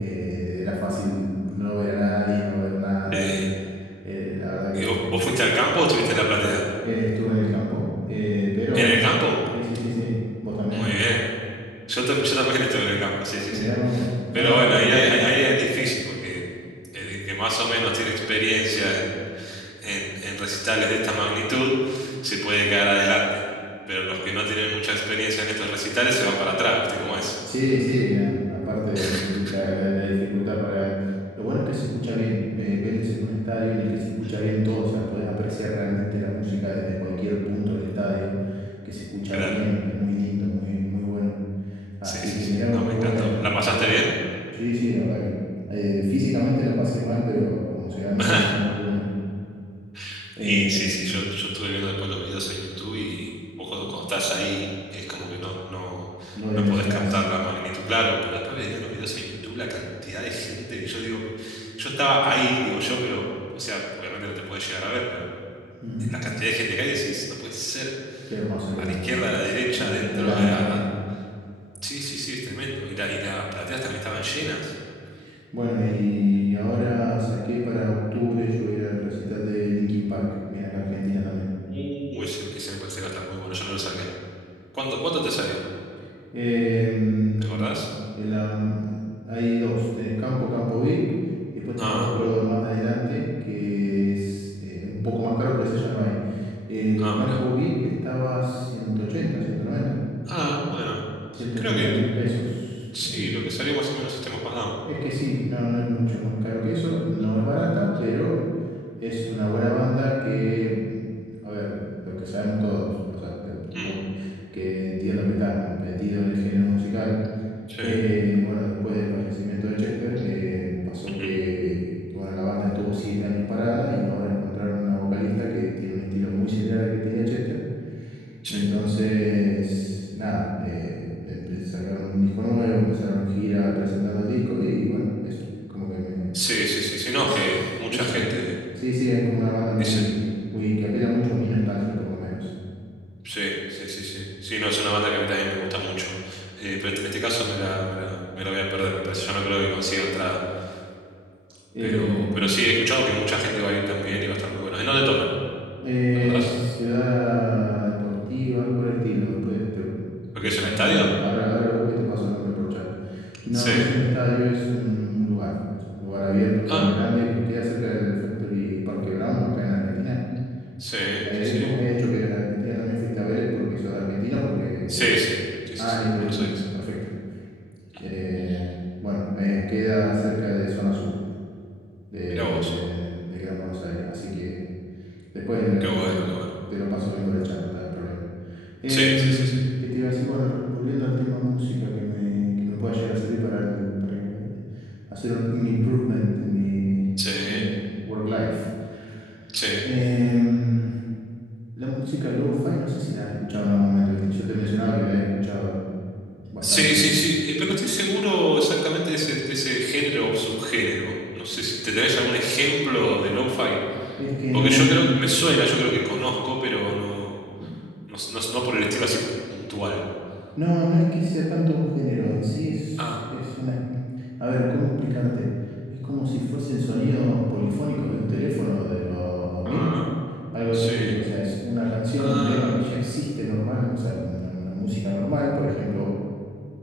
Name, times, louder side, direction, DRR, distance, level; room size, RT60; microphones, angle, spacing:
voice 1, 0.0-3.3 4.0-5.0 6.8-9.0 9.5-10.2 10.4-10.9 13.5-15.4 27.5-41.3 41.7-44.0 44.5-45.4 45.7-49.0 50.4-51.0 56.4-57.2 65.8-66.1 68.3-69.4 69.7-71.0 75.2-81.5 86.3-87.8 88.2-88.9 89.2-91.1 91.5-100.0 101.3-103.3 104.8-108.4 109.0-111.0 111.3-117.2 117.8-127.6 128.0-128.2 128.5-135.4 135.7-136.4 137.2-137.4 137.9-138.2 138.8-142.5 151.7-152.4 155.8-160.1 160.4-165.6 165.9-170.2 171.1-175.0 175.8-176.5 176.7-177.0 178.0-181.2 182.1-184.7 185.3-186.3 186.7-189.5 189.8-194.5 194.8-197.1 197.4-199.4 199.8-201.0 201.8-205.8 206.5-206.8 214.2-215.0 217.6-217.7 220.6-223.0 223.3-223.8 224.2-225.5 225.9-229.9 230.5-236.0, equal, 30° right, -5 dB, 1.7 m, -25 dB
voice 2, 3.1-3.5 4.7-6.6 8.7-9.3 10.7-11.2 11.9-14.1 14.3-16.4 16.9-23.4 23.9-27.4 29.0-29.2 39.3-39.5 42.0-44.1 48.2-48.5 49.9-53.3 53.6-63.3 63.5-65.3 66.1-68.3 68.8-70.8 71.8-74.7 81.6-84.1 84.7-85.6 87.4-87.9 91.8-92.1 97.0-97.4 100.3-101.0 101.6-101.9 102.9-104.7 113.7-113.9 117.7-118.0 121.2-121.3 128.4-128.7 136.3-138.5 139.8-140.0 143.2-150.8 151.8-155.3 156.1-156.5 160.3-161.0 163.5-163.8 166.7-166.9 170.8-171.7 174.9-175.4 175.7-176.6 182.3-182.7 185.8-186.5 188.9-189.5 197.2-197.6 199.5-199.8 206.6-214.2 214.5-217.7 218.1-219.2 219.5-220.0 223.0-223.2 229.6-230.0 230.7-231.1 232.2-232.7, right 1 dB, ahead, -7 dB, 2.5 m, -25 dB
10.0 x 7.0 x 7.1 m, 2.2 s
head